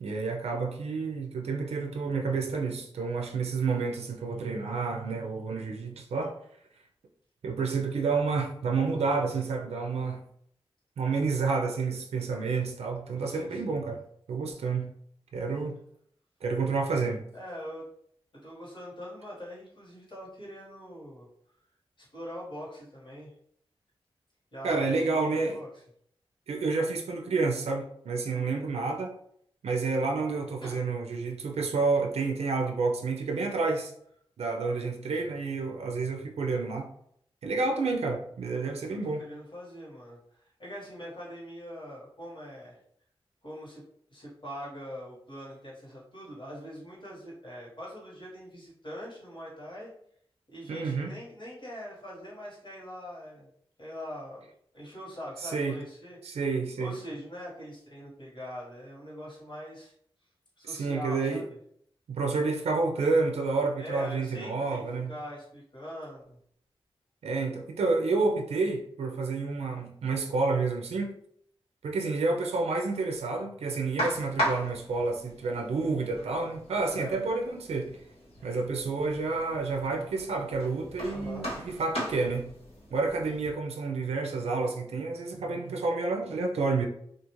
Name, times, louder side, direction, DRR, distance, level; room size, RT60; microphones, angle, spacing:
voice 1, 0.0-6.3 7.4-10.2 11.0-14.0 14.3-14.9 15.3-15.8 16.4-17.2 24.6-25.6 26.5-29.1 29.6-33.9 34.4-36.9 37.4-39.2 50.7-51.1 55.4-55.8 56.2-56.9 60.6-61.4 62.1-65.1 67.2-71.1 71.8-77.9 78.4-82.5 82.9-86.9, right 4 dB, 85° right, 2 dB, 0.4 m, -29 dB
voice 2, 13.2-13.8 17.3-17.9 18.4-21.3 22.0-23.3 24.5-25.8 28.3-28.6 30.6-30.8 38.6-42.8 43.4-43.8 44.1-49.9 50.5-53.5 53.8-54.4 54.7-56.4 56.8-59.9 60.6-61.6 63.8-66.4 76.9-77.2 81.0-81.5, equal, 50° left, -6 dB, 1.3 m, -43 dB
sound 1, 74.0-83.5, equal, 70° left, 1.1 m, -38 dB
2.5 x 2.4 x 3.0 m, 0.68 s
cardioid pair, 55°, 10 cm